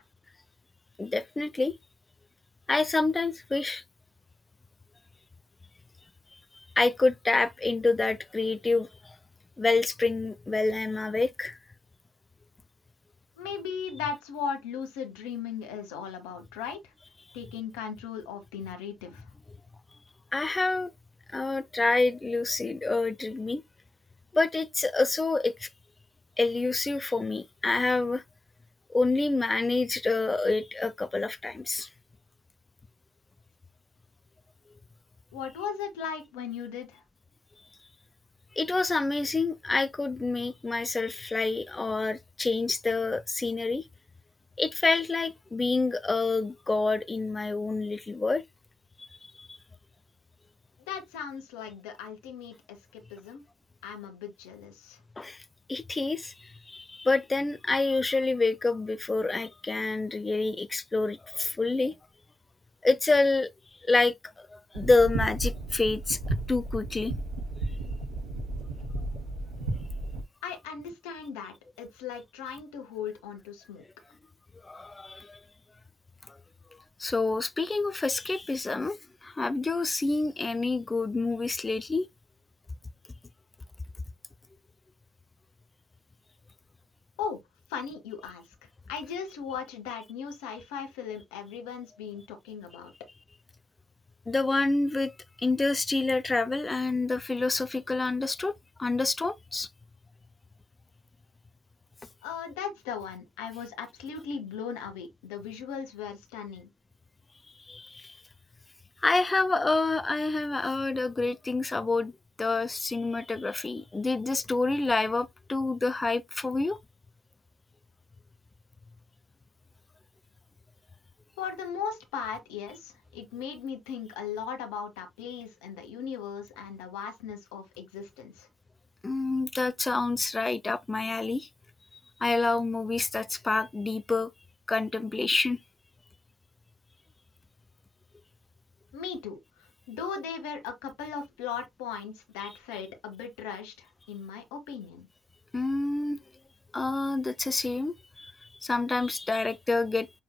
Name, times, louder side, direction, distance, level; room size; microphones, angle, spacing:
voice 1, 1.0-1.8 2.7-3.8 6.8-9.1 9.6-11.6 20.3-20.9 21.3-23.6 24.3-25.7 26.4-28.2 28.9-31.9 38.6-43.8 44.6-48.4 49.0-49.1 49.4-49.6 55.2-55.4 55.7-62.0 62.8-63.5 63.9-66.2 66.5-67.1 74.6-75.4 76.3-76.4 77.0-82.1 94.3-95.1 95.4-98.5 98.8-99.7 107.7-108.2 109.0-112.1 112.4-116.8 129.0-131.5 132.2-134.3 134.7-135.6 145.5-146.2 146.7-148.3 148.6-150.2, left 3 dB, 25° left, 0.6 m, -27 dB
voice 2, 13.4-16.9 17.3-19.3 35.3-37.0 50.9-53.4 53.8-55.0 70.4-73.8 87.2-87.4 87.7-88.4 88.9-92.9 102.2-106.7 121.4-128.5 138.9-145.1, left 7 dB, 70° left, 1.1 m, -37 dB
sound 1, 64.7-70.2, right 2 dB, 75° right, 2.7 m, -33 dB
6.5 x 3.7 x 2.2 m
figure-of-eight pair, 40°, 0 cm